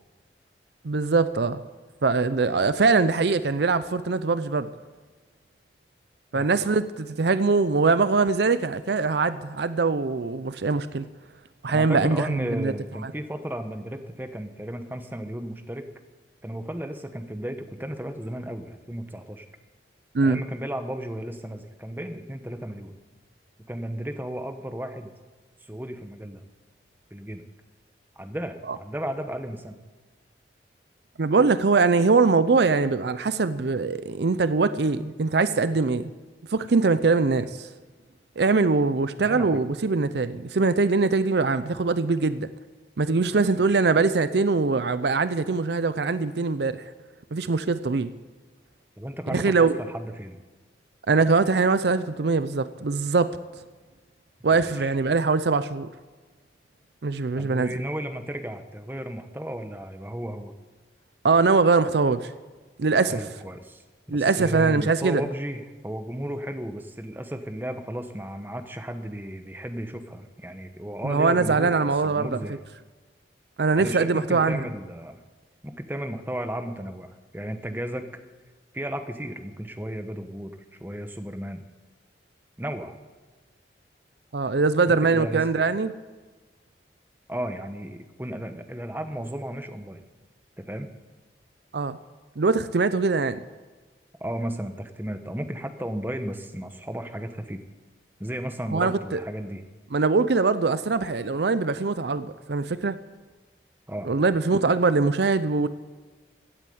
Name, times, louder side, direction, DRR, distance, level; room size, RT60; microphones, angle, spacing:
voice 1, 0.8-1.6 2.0-4.7 6.3-11.1 11.6-12.7 13.0-13.1 20.1-20.4 28.7-28.8 31.2-36.1 36.5-37.7 38.4-42.5 43.0-46.8 47.3-48.1 49.3-49.8 51.1-53.3 54.4-55.9 57.0-57.7 61.2-62.3 62.8-63.2 64.1-65.2 71.0-72.4 73.6-74.6 84.3-85.9 91.7-92.0 92.4-93.4 98.7-99.2 99.9-103.0 104.0-105.7, right 4 dB, 65° right, 13 dB, 0.5 m, -22 dB
voice 2, 6.3-6.8 11.7-15.9 16.4-19.5 20.2-22.9 23.7-25.1 25.6-26.4 27.1-27.4 28.2-29.8 37.4-37.5 39.2-39.6 43.7-43.8 49.0-50.4 54.5-55.0 57.4-60.5 63.0-71.8 72.0-72.6 73.7-75.2 75.6-78.1 78.7-81.6 82.6-83.0 84.9-85.4 87.3-90.0 90.6-90.9 94.2-97.6 98.2-99.6 103.9-104.1, right 1 dB, 10° right, 7 dB, 1.0 m, -34 dB
16.0 x 9.1 x 7.9 m, 1.3 s
head